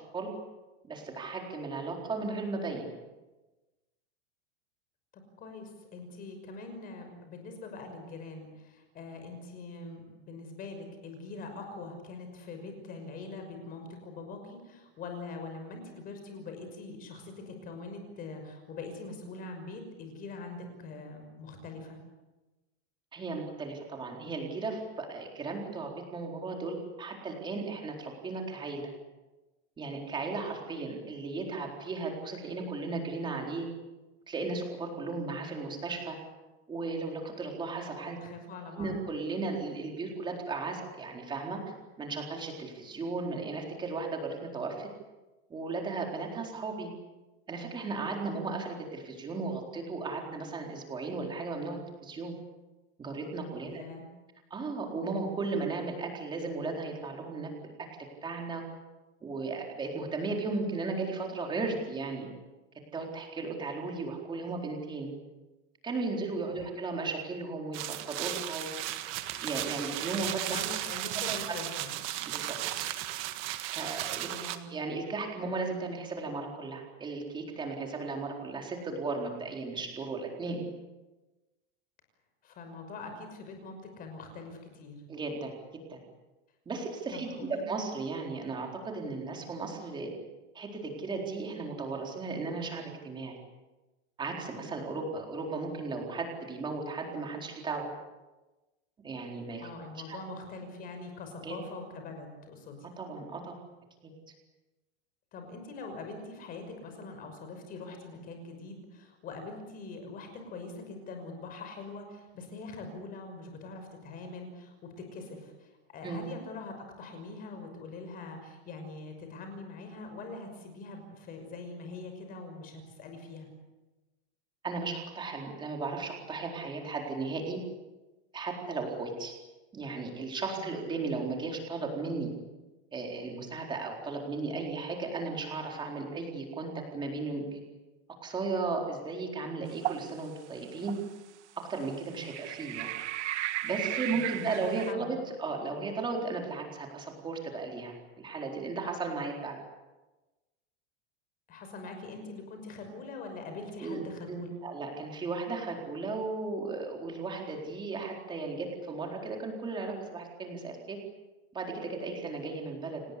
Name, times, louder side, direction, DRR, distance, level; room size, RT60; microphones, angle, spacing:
voice 1, 0.8-2.9 23.1-28.9 29.8-33.7 34.3-36.2 36.7-38.2 38.8-41.6 42.0-44.9 45.5-46.9 47.5-52.3 53.0-53.8 54.5-57.5 58.2-58.6 59.2-62.3 62.9-65.1 65.8-68.7 69.4-70.6 71.3-71.6 72.3-72.9 73.7-74.3 74.7-80.6 85.1-85.6 85.9-86.0 86.7-90.1 90.5-93.4 94.2-97.9 99.0-99.7 100.1-100.2 101.4-101.6 103.0-103.5 116.0-116.2 124.6-127.6 128.3-129.3 129.7-132.3 132.9-137.6 138.2-141.0 141.6-142.9 143.6-149.6 153.8-161.0 161.5-163.0, right 3 dB, 15° right, 2 dB, 4.2 m, -35 dB
voice 2, 5.1-22.0 38.0-39.0 53.6-54.1 66.5-66.7 70.5-71.9 74.3-74.7 82.4-85.0 87.1-87.6 99.6-102.8 105.3-123.5 130.6-130.8 144.1-145.1 151.5-154.5, left 3 dB, 25° left, 6 dB, 5.9 m, -43 dB
sound 1, 67.7-74.6, right 15 dB, 35° right, 1.7 m, -35 dB
sound 2, 139.8-140.1 140.8-141.0 142.2-144.9, right 14 dB, 85° right, 1.9 m, -34 dB
28.5 x 19.5 x 8.5 m, 1.1 s
supercardioid pair, 170°, 33 cm